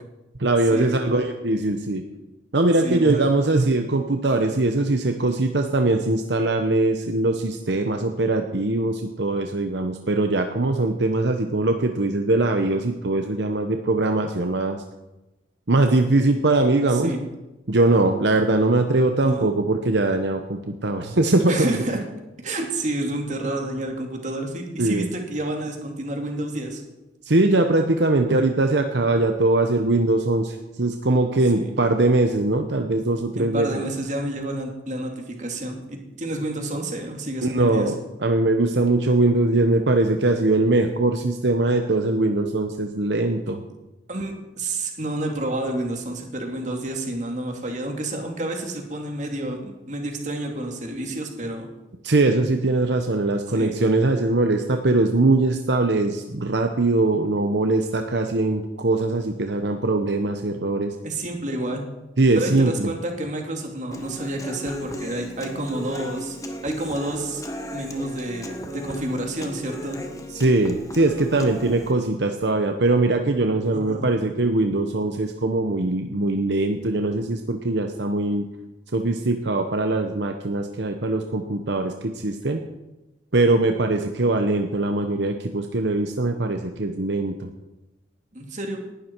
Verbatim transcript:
La BIOS es algo Sí, difícil, sí. No, mira que sí, yo, digamos así, de computadores y eso, sí sé cositas también, sé instalarles los sistemas operativos y todo eso, digamos, pero ya como son temas así como lo que tú dices de la BIOS y todo eso, ya más de programación, más, más difícil para mí, digamos. sí, Yo no, la verdad no me atrevo tampoco no. porque ya he dañado computadores. Sí, es un terror dañar el computador. Sí, y sí Sí. viste que ya van a descontinuar Windows diez. Sí, ya prácticamente ahorita se acaba, ya todo va a ser Windows once. Es como que en un par Sí, de meses, ¿no? Tal vez dos o en tres par de meses. meses ya me llegó la, la notificación. ¿Y tienes Windows once o sigues en el diez? No, a mí me gusta mucho Windows diez, me parece que ha sido el mejor sistema de todos. El Windows once es lento. Mm, s- No, no he probado el Windows once, pero el Windows diez sí, no, no me ha fallado. Aunque, sea- aunque a veces se pone medio, medio extraño con los servicios, pero Sí, eso sí tienes razón, en las sí, conexiones a veces molesta, pero es muy estable, es rápido, no molesta casi en cosas así que salgan problemas, errores. es simple igual. Sí, es Pero ahí te das simple. cuenta que Microsoft no, no sabía qué hacer porque hay, hay como dos, hay como dos menús de, de configuración, ¿cierto? Sí, sí, es que también tiene cositas todavía, pero mira que yo no sé, a mí me parece que el Windows once es como muy, muy lento, yo no sé si es porque ya está muy sofisticado para las máquinas que hay, para los computadores que existen, pero me parece que va lento, la mayoría de equipos que lo he visto me parece que es lento. ¿En serio?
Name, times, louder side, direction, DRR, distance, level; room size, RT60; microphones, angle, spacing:
voice 1, 0.4-2.0 2.5-14.8 15.7-17.1 17.7-21.7 24.8-25.1 27.2-33.7 37.4-43.6 52.0-60.9 62.2-62.9 70.3-78.4 78.9-82.6 83.3-87.5, right 2 dB, 70° right, 5 dB, 1.0 m, -21 dB
voice 2, 2.8-3.3 16.9-17.2 19.3-19.5 21.5-22.0 22.4-26.8 31.5-31.7 33.3-37.9 43.5-43.6 44.1-51.7 53.5-53.8 61.0-61.8 62.3-66.4 66.6-67.4 67.7-70.0 73.7-74.1 88.3-88.8, right 1 dB, 40° right, 3 dB, 2.5 m, -29 dB
Human voice / Acoustic guitar, 63.9-71.9, equal, 20° left, 1.5 m, -35 dB
19.0 x 12.0 x 4.6 m, 1.0 s
head